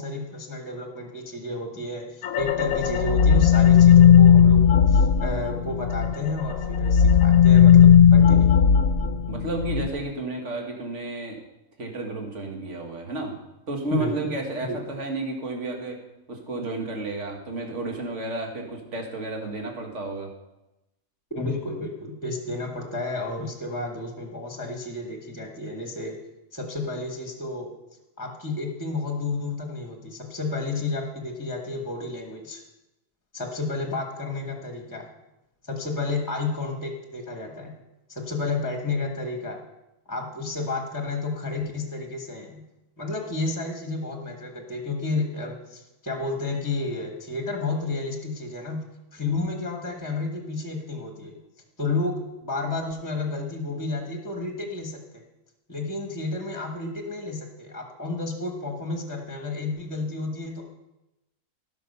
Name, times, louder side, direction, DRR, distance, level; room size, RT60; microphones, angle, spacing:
voice 1, 0.0-8.5 13.9-14.1 14.7-14.8 21.3-26.1 26.5-27.7 28.2-32.6 33.3-35.1 35.6-37.8 38.1-39.6 40.1-42.6 43.0-48.8 49.1-51.4 51.8-55.2 55.7-60.7, left 3 dB, 15° left, 2 dB, 1.3 m, -31 dB
sound 1, 2.2-6.1 6.5-9.9, left 8 dB, 80° left, 1.2 m, -16 dB
voice 2, 9.3-11.4 11.8-13.4 13.7-16.0 16.3-20.3, right 2 dB, 55° right, 2 dB, 2.0 m, -32 dB
17.0 x 5.9 x 5.5 m, 0.98 s
omnidirectional pair, 1.5 m